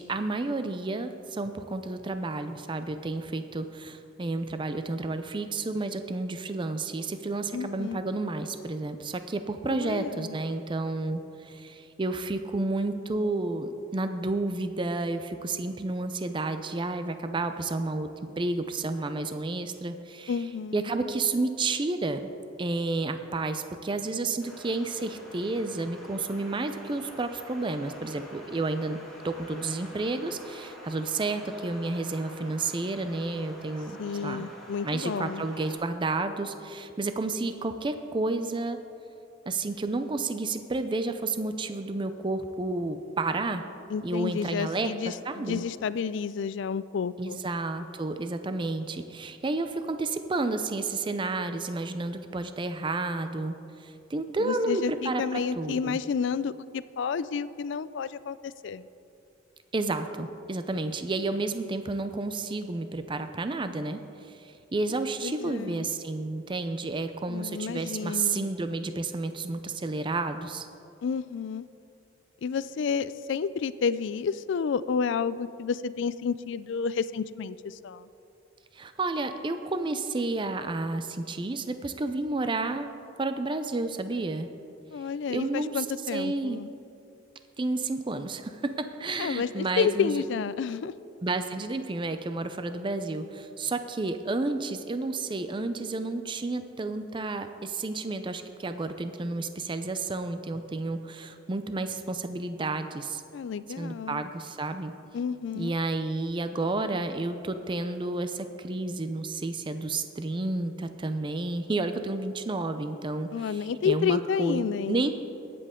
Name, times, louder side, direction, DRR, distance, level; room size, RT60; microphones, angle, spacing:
voice 1, 0.0-18.1 18.4-20.3 20.7-22.3 22.6-29.0 29.2-34.5 34.8-38.8 39.5-43.6 44.0-45.6 47.2-56.0 59.7-64.0 64.3-70.7 78.7-82.9 83.2-84.5 85.3-85.9 86.1-86.6 87.6-90.2 91.2-103.2 103.8-104.9 105.5-115.1, right 2 dB, 25° right, 9 dB, 0.5 m, -31 dB
voice 2, 7.5-8.0 9.7-10.4 20.3-20.9 34.0-35.5 43.9-47.4 54.4-58.9 65.2-65.9 67.3-68.5 71.0-71.7 72.4-78.1 84.9-86.7 89.2-90.9 103.3-104.2 105.1-105.7 113.3-115.1, left 6 dB, 65° left, 16 dB, 0.4 m, -30 dB
sound 1, 24.4-35.7, left 1 dB, ahead, 2.4 m, -47 dB
19.0 x 7.7 x 3.7 m, 2.7 s
head